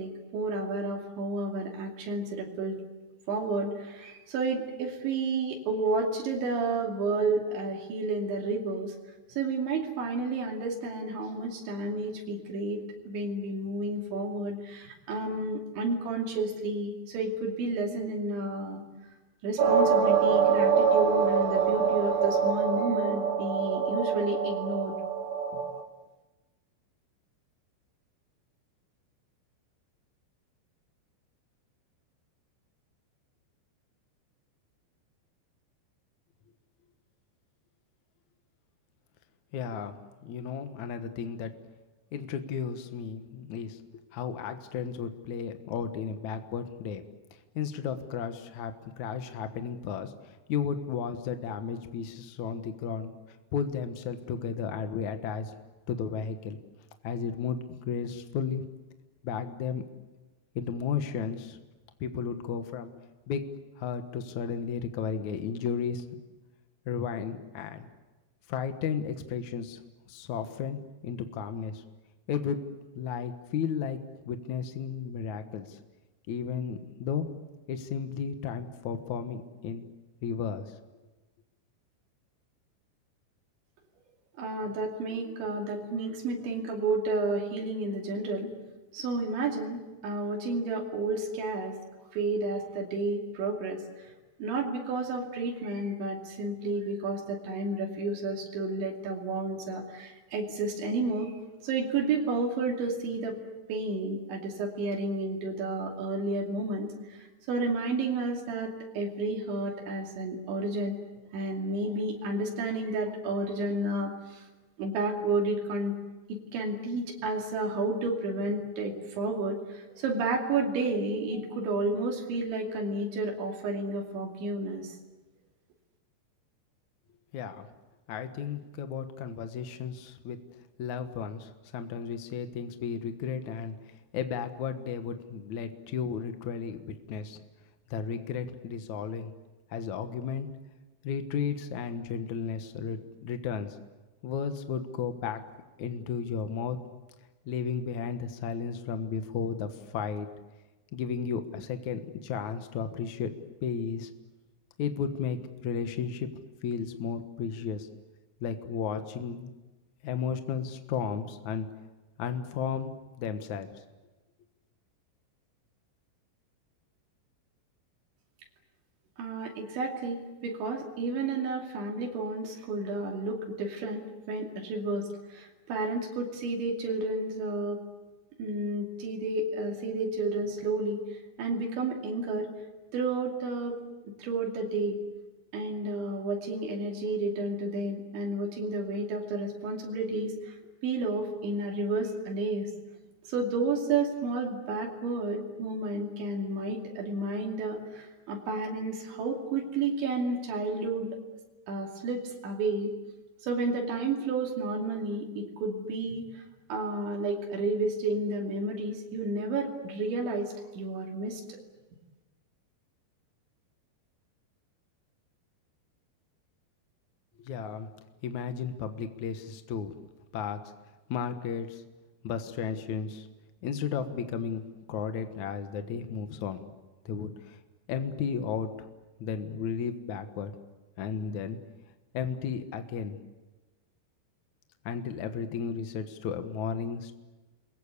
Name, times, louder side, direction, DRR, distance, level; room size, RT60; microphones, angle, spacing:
voice 1, 0.0-2.8 3.3-8.9 9.3-18.8 19.4-25.0 25.5-25.6 84.4-88.5 88.9-91.8 92.1-94.1 94.4-101.3 101.6-103.4 103.7-111.0 111.3-114.5 114.8-116.0 116.3-124.9 169.2-177.9 178.4-182.5 182.9-183.8 184.2-185.0 185.5-190.5 190.8-192.7 193.2-201.2 201.7-203.0 203.4-206.3 206.7-211.6, right 2 dB, 85° right, 0 dB, 5.1 m, -31 dB
sound 1, 19.6-25.8, right 7 dB, 65° right, 3.0 m, -25 dB
voice 2, 39.5-39.9 40.2-41.5 42.1-43.8 44.1-47.0 47.6-53.1 53.5-55.5 55.9-56.6 57.0-58.6 59.2-59.8 60.6-61.6 62.0-62.9 63.3-63.4 63.8-66.1 66.9-67.9 68.5-69.8 70.1-71.8 72.3-72.6 72.9-74.0 74.3-75.8 76.3-77.3 77.7-79.9 80.2-80.7 127.3-127.7 128.1-130.4 130.8-137.4 137.9-139.3 139.7-140.5 141.0-143.8 144.2-145.4 145.8-146.8 147.5-150.3 150.9-153.3 153.6-154.1 154.8-156.3 156.6-157.9 158.4-159.5 160.0-161.7 162.2-162.9 163.2-163.7 217.4-217.9 218.2-219.9 220.3-220.6 221.1-221.8 222.2-223.3 223.6-226.6 227.1-227.6 227.9-228.7 229.2-230.5 231.0-231.6 232.1-233.2 234.9-237.1, left 7 dB, 65° left, 7 dB, 1.9 m, -34 dB
29.5 x 22.0 x 8.4 m, 1.1 s
omnidirectional pair, 5.2 m